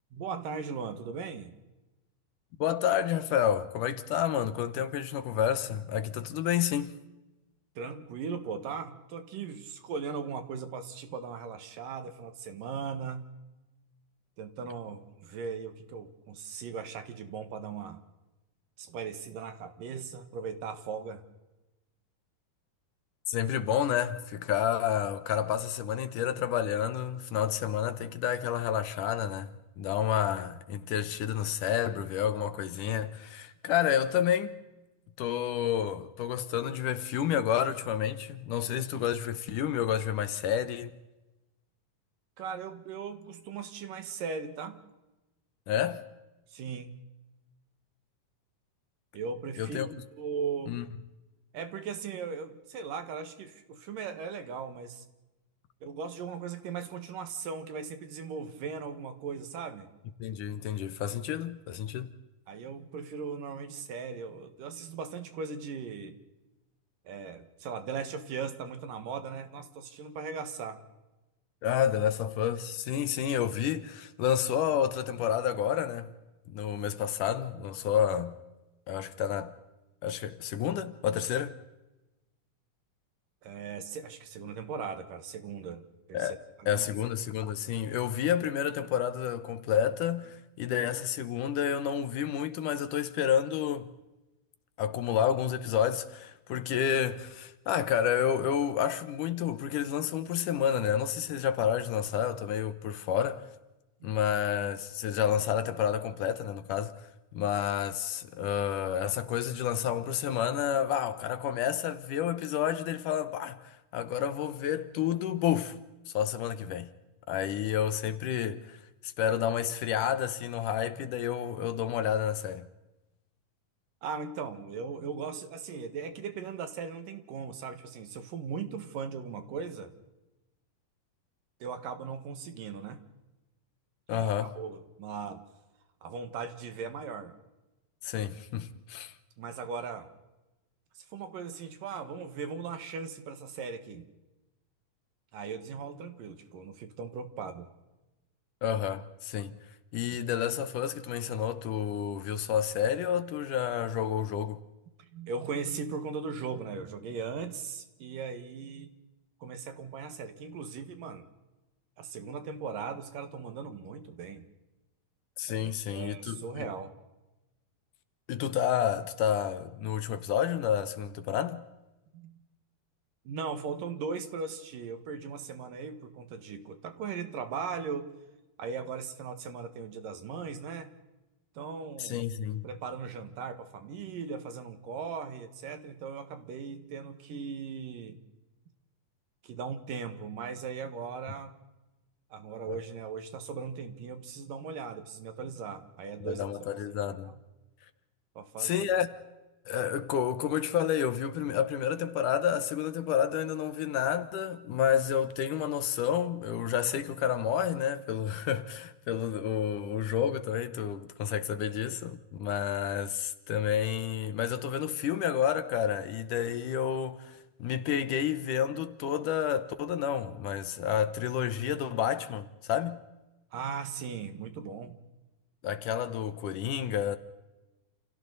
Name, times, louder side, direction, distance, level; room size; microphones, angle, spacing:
voice 1, 0.1-1.5 7.8-13.3 14.4-18.0 18.8-21.2 42.4-44.8 46.5-46.9 49.1-49.8 50.1-50.8 51.5-55.0 55.8-59.9 62.5-66.2 67.0-70.8 83.4-85.8 86.1-86.9 124.0-129.9 131.6-133.0 134.1-135.4 136.0-137.3 139.4-140.1 141.0-144.1 145.3-147.7 155.1-158.9 159.4-161.3 162.0-164.5 165.5-166.9 172.1-172.3 173.2-178.1 178.6-180.9 181.6-182.2 182.6-188.2 189.4-191.6 192.3-196.6 197.2-197.4 198.4-198.9 223.5-224.9, right 6 dB, 80° right, 3.3 m, -38 dB
voice 2, 2.6-7.0 23.3-34.5 35.2-40.9 45.7-46.0 49.6-49.9 50.7-50.8 60.2-62.1 71.6-76.1 76.5-78.4 78.9-79.5 80.0-81.5 86.1-86.4 86.7-93.9 94.8-103.4 104.0-107.0 107.3-115.8 116.1-116.9 117.3-118.8 119.0-122.7 134.1-134.5 138.0-139.1 148.6-149.6 149.9-154.6 165.4-166.7 168.3-171.6 182.0-182.7 192.7-192.8 196.2-197.3 198.6-199.1 199.7-223.0 225.6-227.2, left 9 dB, 75° left, 2.5 m, -30 dB
29.0 x 28.5 x 4.1 m
omnidirectional pair, 3.8 m